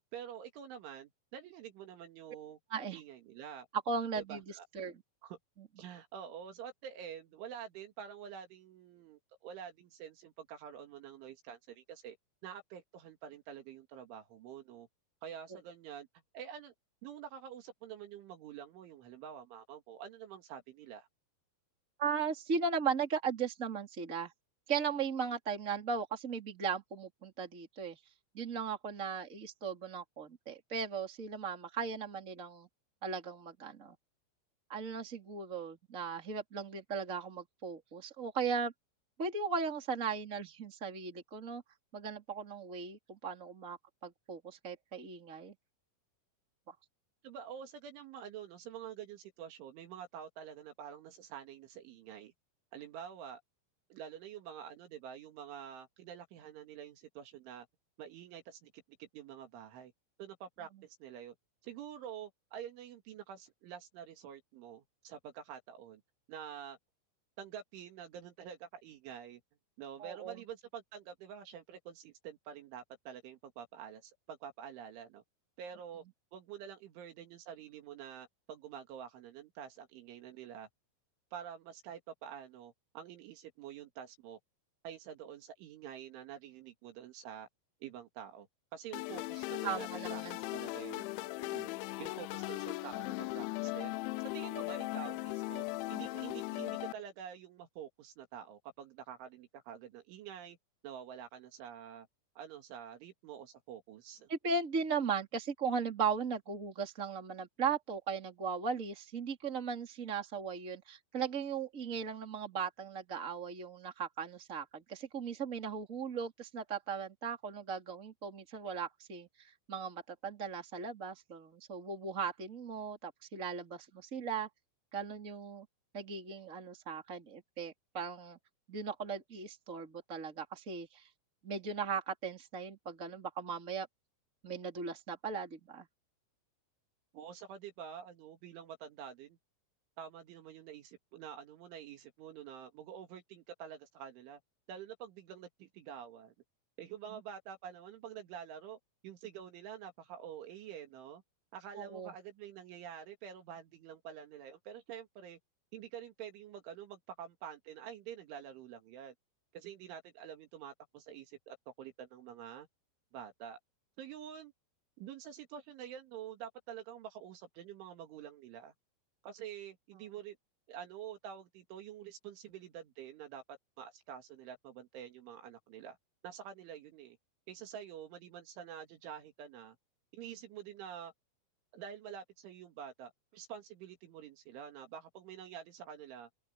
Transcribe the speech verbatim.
Pero ikaw naman, naririnig mo naman yung Nga eh, ingay nila, ako ang 'di ba? nadi-disturb. Mm. Oo, so at the end, wala din, parang wala ding wala ding sense yung pagkakaroon mo ng noise cancelling kasi naapektuhan pa rin talaga yung trabaho mo 'no. Kaya sa ganyan, eh, ano nung nakakausap mo naman yung magulang mo, yung halimbawa mama mo, ano namang sabi nila? Ah, sila naman nag-a-adjust naman sila. Kaya lang may mga time na halimbawa kasi may biglaang pumupunta dito, eh, dun lang ako naiistorbo ng konti. Pero sila mama kaya naman nilang talagang mag-ano, ano lang siguro na hirap lang din talaga ako mag-focus o kaya puwede ko kayang sanayin na lang yung sarili ko 'no, maghanap ako ng way kung paano ako makakapag-focus kahit maingay. 'Di ba, oo, sa ganyang mga ano 'no, sa mga ganyang sitwasyon may mga tao talaga na parang nasasanay na sa ingay. Halimbawa, lalo na yung mga ano 'di ba, yung mga kinalakihan na nila yung sitwasyon na maingay ta's dikit-dikit yung mga bahay. So Mm. napa-practice nila yun. Siguro ayun na yung pinaka last na resort mo sa pagkakataon na tanggapin na gano'n talaga kaingay 'no. Pero Oo. maliban sa pagtanggap 'di ba siyempre consistent pa rin dapat talaga yung pagpapaalas pagpapaalala 'no. Pero Mm. 'wag mo na lang i-burden yung sarili mo na 'pag gumagawa ka na ng task ang ingay na nila, para mas kahit papaano ang iniisip mo yung task mo kaysa doon sa ingay na naririnig mo doon sa ibang tao. Kasi yung focus lang nila Tama naman. pa-practice talaga yun. Hmm, yung focus ng isang tao pa-practice din. Sa tingin mo ba ikaw mismo, hindi hindi hindi ka talaga yung ma-focus na tao kapag nakakarinig ka kaagad ng ingay, nawawala ka na sa ano, sa ritmo o sa focus? Depende naman kasi kung halimbawa naghuhugas lang naman ng plato o kaya nagwawalis, hindi ko naman sinasaway yun. Talagang yung ingay lang ng mga batang nag-aaway yung nakakaano sa'kin. Kasi kung minsan may nahuhulog ta's natataranta ako anong gagawin ko, minsan wala kasi mga matatanda nasa labas, gano'n. So, bubuhatin mo tapos ilalabas mo sila, gano'n yung nagiging ano sa'kin effect. Parang dun ako nag-iistorbo talaga kasi medyo nakaka-tense na yun 'pag gano'n baka mamaya may nadulas na pala, 'di ba? Oo, saka 'di ba ano, bilang matanda din, tama din naman yung naisip mo na ano mo, naiisip mo 'no, na mag-o-overthink ka talaga sa kanila. Lalo na 'pag biglang nagsisigawan. Eh, yung mga bata pa naman 'pag naglalaro, yung sigaw nila napaka-O A, eh, 'no? Akala mo Oo, kaagad may nangyayari pero bonding lang pala nila yun. Pero siyempre, hindi ka rin puwedeng mag-ano, magpakampante na, "Ay hindi, naglalaro lang 'yan." Kasi hindi natin alam yung tumatakbo sa isip at kakulitan ng mga bata. So yun, dun sa sitwasyon na 'yan 'no, dapat talagang makausap diyan yung mga magulang nila. Kasi hindi mo rin ano, tawag dito, yung responsibilidad din na dapat maasikaso nila at mabantayan yung mga anak nila, nasa kanila yun, eh. Kaysa sa'yo maliban sa naja-jahe ka na, iniisip mo din na dahil malapit sa'yo yung bata, responsibility mo rin sila na baka 'pag may nangyari sa kanila,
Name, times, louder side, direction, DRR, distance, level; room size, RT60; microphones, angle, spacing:
voice 1, 0.1-2.6 2.9-3.7 4.2-4.9 5.2-5.4 5.8-12.2 12.4-14.9 15.2-16.1 16.3-16.7 17.0-21.1 47.2-52.3 52.7-53.4 53.9-57.7 58.0-59.9 60.2-61.4 61.6-66.0 66.3-66.8 67.4-69.4 69.8-75.2 75.6-76.0 76.3-80.7 81.3-84.4 84.8-87.5 87.8-88.5 88.7-90.2 90.5-91.1 91.4-91.7 92.0-93.9 94.3-100.6 100.8-102.1 102.4-104.3 137.1-139.4 140.0-144.4 144.7-146.3 146.8-148.8 149.0-151.2 151.5-155.4 155.7-159.1 159.5-162.7 163.1-163.6 164.0-164.5 165.0-168.7 169.2-170.4 170.7-176.0 176.2-177.2 177.5-179.8 180.1-181.1 181.7-186.3, right 9 dB, 70° right, 4.4 m, -48 dB
voice 2, 3.9-5.0 5.6-5.7 22.0-24.3 24.7-28.0 28.3-32.7 33.0-33.9 34.7-38.7 39.2-41.6 41.9-45.5 46.7-46.8 70.0-70.4 89.6-90.4 104.3-124.5 124.9-125.7 125.9-128.4 128.7-131.0 131.4-133.9 134.4-135.9 147.1-147.2 151.8-152.1, right 5 dB, 20° right, 2.9 m, -37 dB
sound 1, 88.9-96.9, left 21 dB, 85° left, 2.6 m, -38 dB
open air
omnidirectional pair, 5.9 m